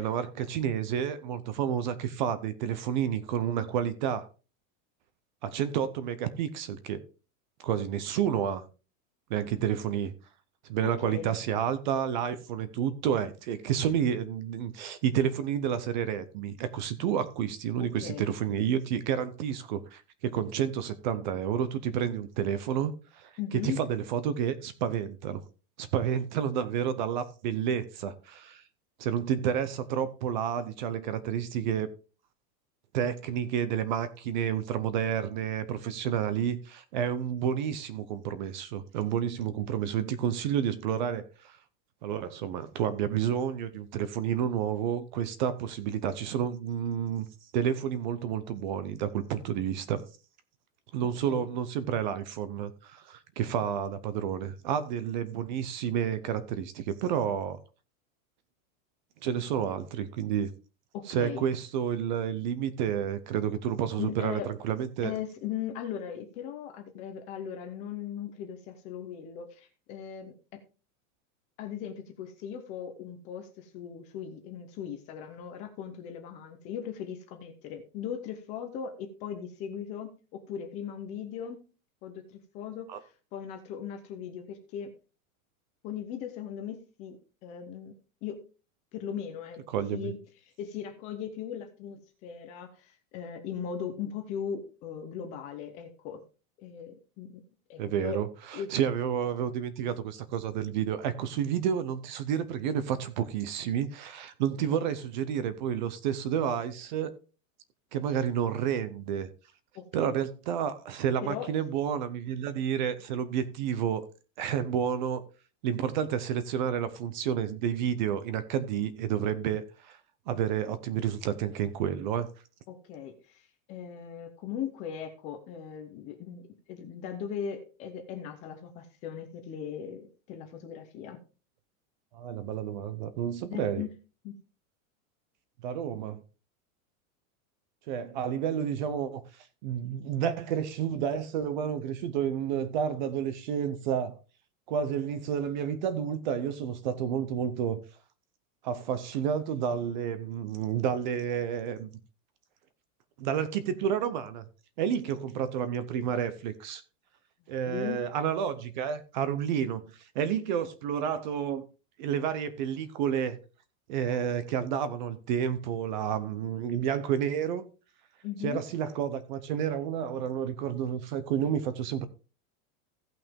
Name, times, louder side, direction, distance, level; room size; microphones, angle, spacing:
voice 1, 0.0-4.3 5.4-7.0 7.6-8.6 9.3-10.1 10.7-23.3 23.6-25.4 25.8-28.6 29.0-31.9 32.9-41.6 42.0-47.3 47.5-50.0 50.9-57.6 59.2-60.5 61.1-65.1 82.9-83.0 89.7-90.1 97.8-107.1 107.9-109.3 109.9-114.1 114.4-115.2 115.6-120.0 120.3-122.3 132.1-133.8 135.6-136.2 137.9-139.2 139.6-144.1 144.7-147.8 148.6-151.9 153.2-154.4 154.8-156.8 157.5-161.6 162.0-163.4 163.9-167.7 168.4-172.1, right 9 dB, 35° right, 0.6 m, -30 dB
voice 2, 10.8-11.3 18.0-18.3 23.4-23.8 51.2-51.5 60.9-61.4 64.0-64.5 65.0-70.6 71.6-81.6 82.0-84.9 85.8-87.2 87.4-87.9 88.2-88.4 88.9-89.6 89.9-90.2 90.4-96.2 96.6-97.4 97.7-98.2 98.5-98.7 104.7-104.9 109.7-110.2 111.2-111.5 122.7-131.2 133.5-133.9 134.2-134.3 157.7-158.0 168.2-168.6, left 8 dB, 15° left, 0.6 m, -38 dB
16.0 x 5.8 x 3.5 m
supercardioid pair, 180°, 43 cm